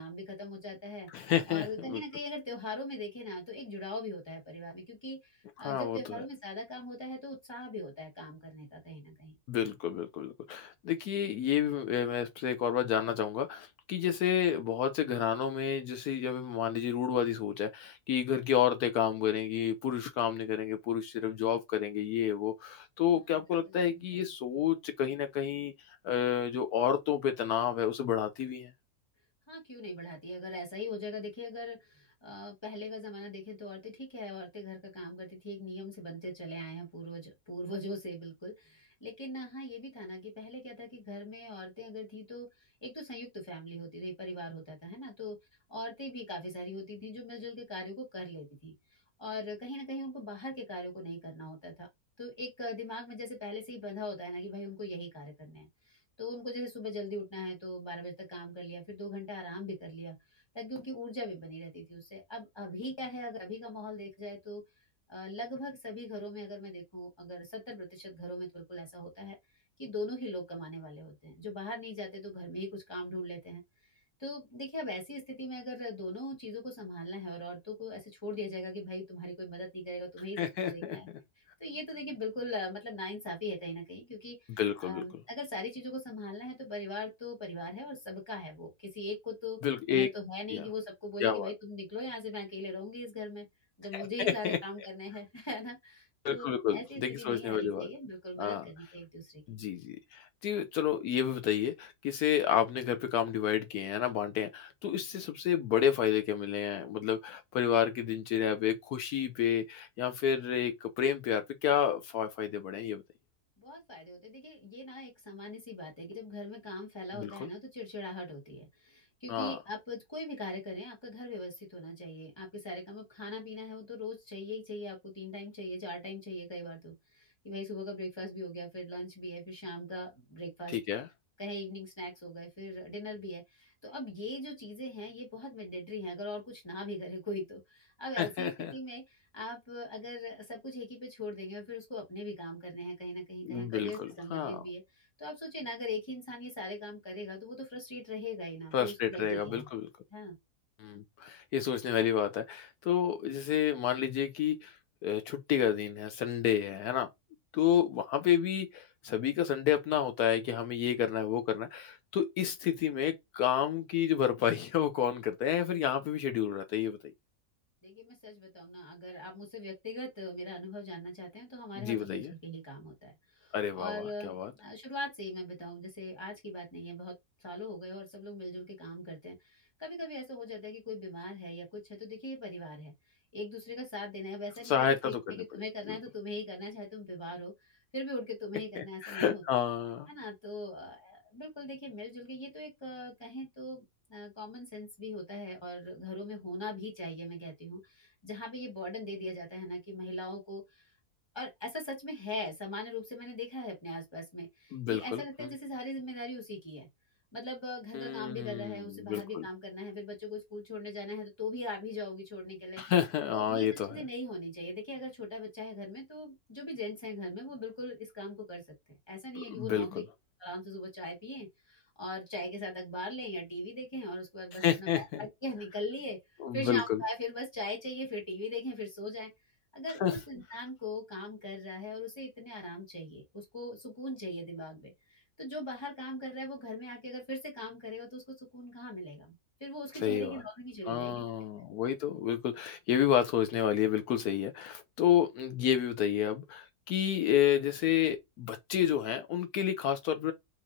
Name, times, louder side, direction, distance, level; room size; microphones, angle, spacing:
voice 1, 0.0-1.1 1.5-5.3 5.6-9.3 23.3-23.4 23.6-23.7 29.5-42.5 42.8-45.4 45.7-48.7 49.2-51.9 52.2-60.2 60.5-64.6 65.1-69.4 69.8-73.6 74.2-81.1 81.6-89.6 89.9-93.5 93.8-99.4 113.6-130.8 131.4-149.7 150.1-150.4 167.8-177.2 177.4-182.9 183.3-187.5 187.9-189.4 190.1-200.6 201.4-206.9 207.3-212.8 213.3-218.6 219.1-220.0 220.4-226.2 226.5-229.3 229.7-239.4 239.6-241.2, left 1 dB, 15° left, 1.8 m, -40 dB
voice 2, 1.1-2.0 5.6-6.2 9.5-25.7 26.0-28.7 80.4-81.0 84.6-85.0 89.6-90.1 90.5-90.6 91.2-91.5 93.9-94.6 96.2-97.9 98.4-98.6 99.5-113.0 117.1-117.5 119.3-119.6 130.7-131.1 138.2-138.7 143.4-144.6 148.7-149.9 150.8-154.8 155.0-157.1 157.5-167.0 171.8-172.3 173.5-174.5 184.6-185.4 185.9-186.0 188.8-190.1 204.7-205.5 207.9-209.5 212.8-214.0 219.5-220.0 224.5-225.3 226.4-227.0 230.0-230.1 240.0-240.4 240.9-250.3, left 10 dB, 80° left, 1.2 m, -30 dB
6.3 x 3.1 x 2.6 m
omnidirectional pair, 1.6 m